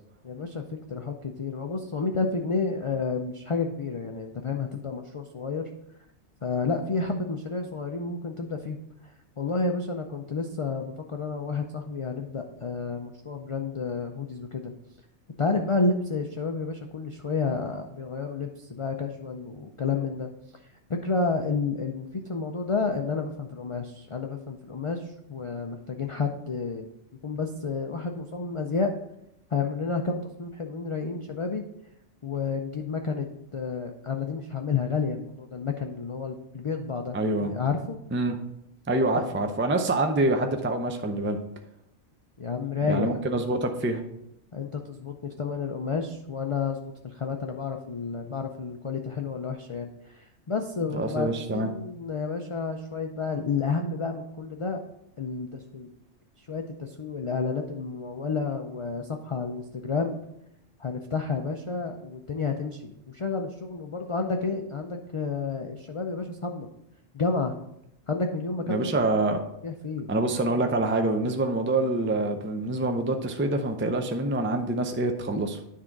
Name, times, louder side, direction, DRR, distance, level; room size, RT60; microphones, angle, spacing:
voice 1, 0.2-5.7 6.4-8.8 9.4-14.7 15.4-20.3 21.0-26.9 27.2-28.9 29.5-31.6 32.2-33.3 33.5-38.0 39.1-39.2 42.4-43.1 44.5-54.8 55.2-55.9 56.4-60.2 60.8-66.7 67.1-67.6 68.1-68.9 69.6-70.1, left 4 dB, 45° left, 3 dB, 0.4 m, -30 dB
voice 2, 37.1-37.5 38.1-38.4 38.9-41.4 42.9-44.0 50.9-51.7 68.7-69.4 70.1-75.6, right 2 dB, 15° right, 5 dB, 0.4 m, -26 dB
9.9 x 3.7 x 4.6 m, 0.79 s
omnidirectional pair, 1.2 m